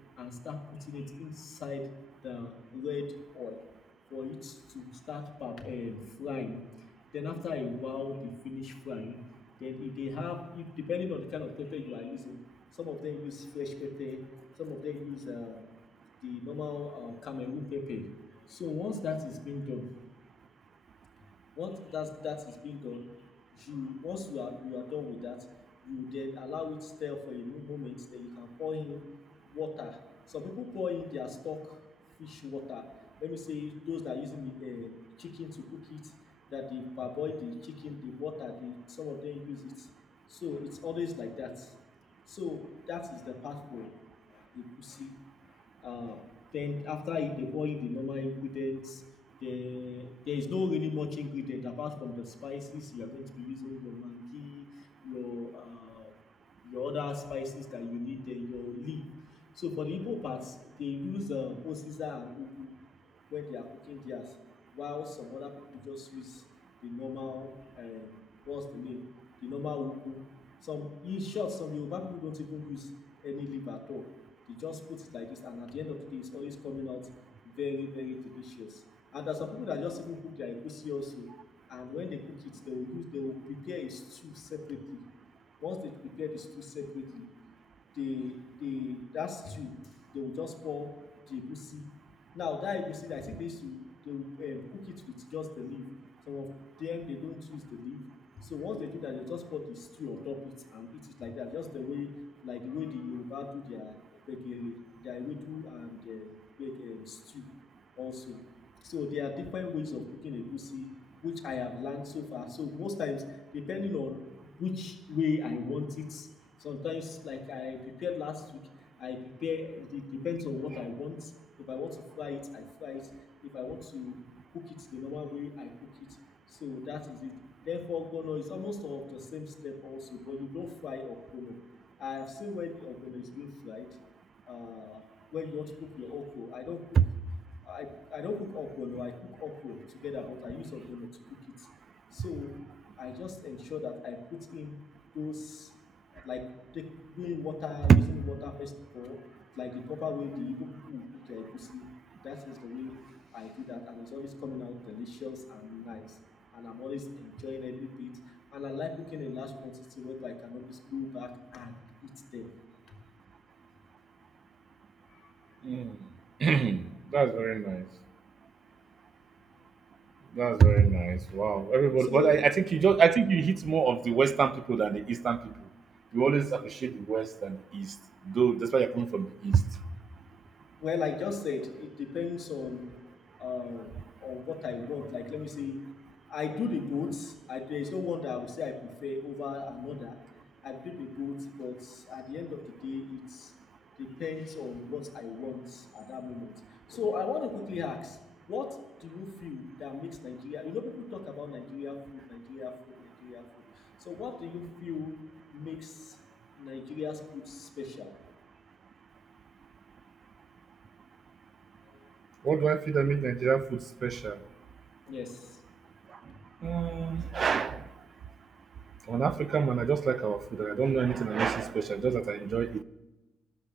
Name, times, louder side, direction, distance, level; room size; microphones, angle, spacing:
voice 1, 0.2-1.9 2.2-3.7 4.1-6.6 7.1-9.2 9.6-12.4 12.8-14.3 14.6-15.7 16.2-18.1 18.5-19.9 21.6-23.1 23.6-25.5 25.8-29.0 29.5-30.0 30.3-31.8 32.2-32.9 33.2-36.1 36.5-39.9 40.3-41.7 42.3-44.0 44.3-45.1 45.8-46.2 46.5-49.0 49.4-56.1 56.6-59.1 59.6-62.7 63.3-64.4 64.7-66.4 66.8-69.0 69.4-70.3 70.6-72.9 73.2-74.1 74.5-77.1 77.4-78.8 79.1-81.3 81.7-84.8 85.6-87.3 87.9-89.7 90.1-91.0 91.3-91.9 92.3-95.8 96.3-98.1 98.4-104.0 104.3-104.8 105.0-107.4 108.0-108.4 108.8-114.3 114.6-116.3 116.6-118.6 119.0-121.3 121.6-123.1 123.4-124.2 124.5-125.7 126.0-126.1 126.5-127.3 127.7-131.6 132.0-133.9 134.5-135.0 135.3-137.0 137.6-141.7 142.1-142.6 143.0-144.8 145.1-145.7 146.1-151.9 152.2-153.1 153.3-156.2 156.5-162.5 162.9-163.0 165.1-165.6 172.0-172.4 180.8-183.1 183.4-184.0 184.2-185.8 186.3-190.2 190.6-193.5 194.0-196.6 196.9-198.2 198.5-205.2 205.5-206.2 206.5-208.1 211.9-212.1 215.1-215.6, left 5 dB, 60° left, 1.8 m, -38 dB
voice 2, 165.6-166.0 166.4-167.9 170.3-175.5 176.1-177.9 178.2-179.6 212.4-214.4 216.6-217.8 219.1-222.8, right 6 dB, 50° right, 0.5 m, -26 dB
12.0 x 7.3 x 9.4 m
cardioid pair, 90°, 0 cm